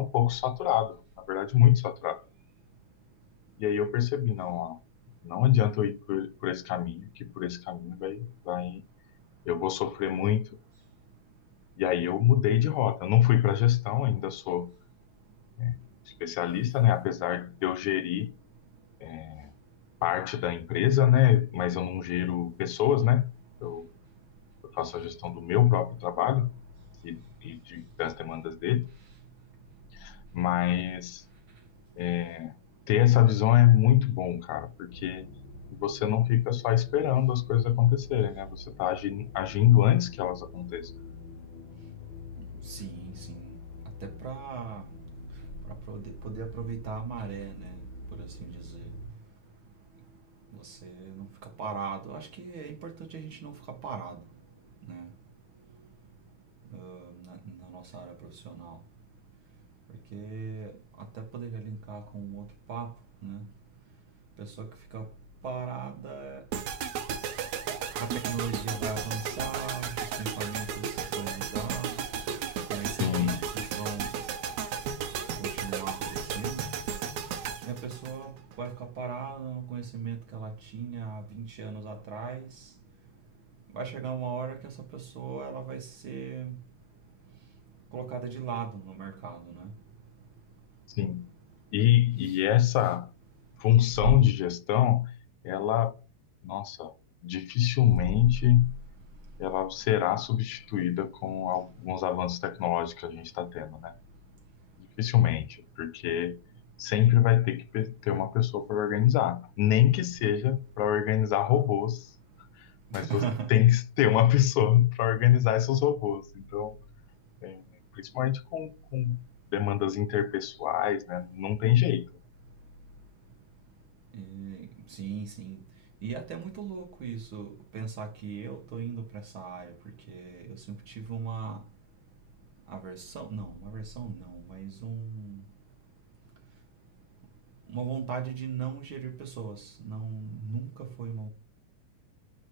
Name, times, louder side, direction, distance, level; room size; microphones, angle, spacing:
voice 1, 0.0-2.2 3.6-4.8 5.2-8.8 9.5-10.6 11.8-14.7 15.6-15.8 16.1-18.3 19.0-19.5 20.0-23.3 23.6-23.9 24.7-26.5 27.0-28.9 30.0-31.2 32.0-32.6 32.9-35.3 35.7-40.9 73.0-73.4 90.9-91.3 91.7-93.1 93.6-95.1 95.4-95.9 96.4-96.9 97.2-98.8 99.4-103.9 105.0-106.4 106.8-112.1 112.9-113.2 113.5-116.7 117.4-117.6 117.9-119.2 119.5-122.1, left 12 dB, 90° left, 2.0 m, -25 dB
sound 1, 34.9-49.1, left 2 dB, 60° left, 1.4 m, -45 dB
voice 2, 42.7-43.5 44.0-44.9 45.9-47.8 48.1-48.9 50.5-54.2 54.9-55.1 56.7-58.8 60.1-60.7 61.0-62.9 63.2-63.5 64.4-64.7 64.9-65.1 65.4-66.4 67.9-72.0 72.7-74.1 75.4-76.6 77.7-78.3 78.6-82.7 83.7-86.6 87.9-89.7 112.9-113.5 124.1-125.6 126.0-129.7 130.1-131.6 132.7-135.4 137.7-141.3, right 6 dB, 55° right, 1.6 m, -38 dB
sound 2, 66.5-78.7, right 7 dB, 75° right, 2.2 m, -34 dB
10.0 x 4.5 x 3.1 m
omnidirectional pair, 3.3 m